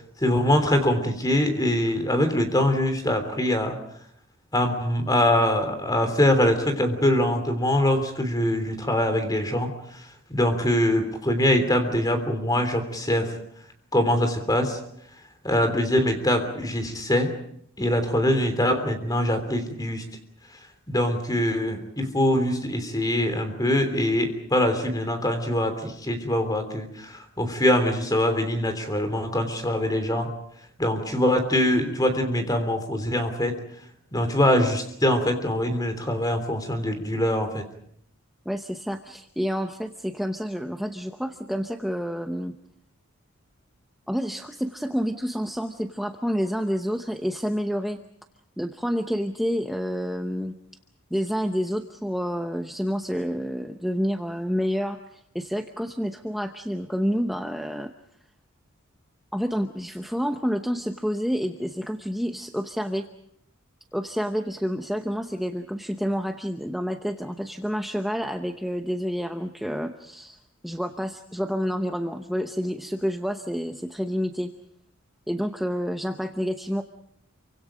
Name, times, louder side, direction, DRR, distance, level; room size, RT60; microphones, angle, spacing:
voice 1, 0.2-3.8 4.5-13.3 13.9-14.8 15.4-17.3 17.8-20.0 20.9-30.3 30.8-33.6 34.1-37.7, left 1 dB, 20° left, 7 dB, 3.3 m, -23 dB
voice 2, 38.5-42.5 44.1-48.0 48.6-50.5 51.1-57.9 59.3-63.1 63.9-74.5 75.3-76.8, equal, ahead, 5 dB, 0.8 m, -29 dB
28.5 x 25.0 x 5.1 m, 0.71 s
head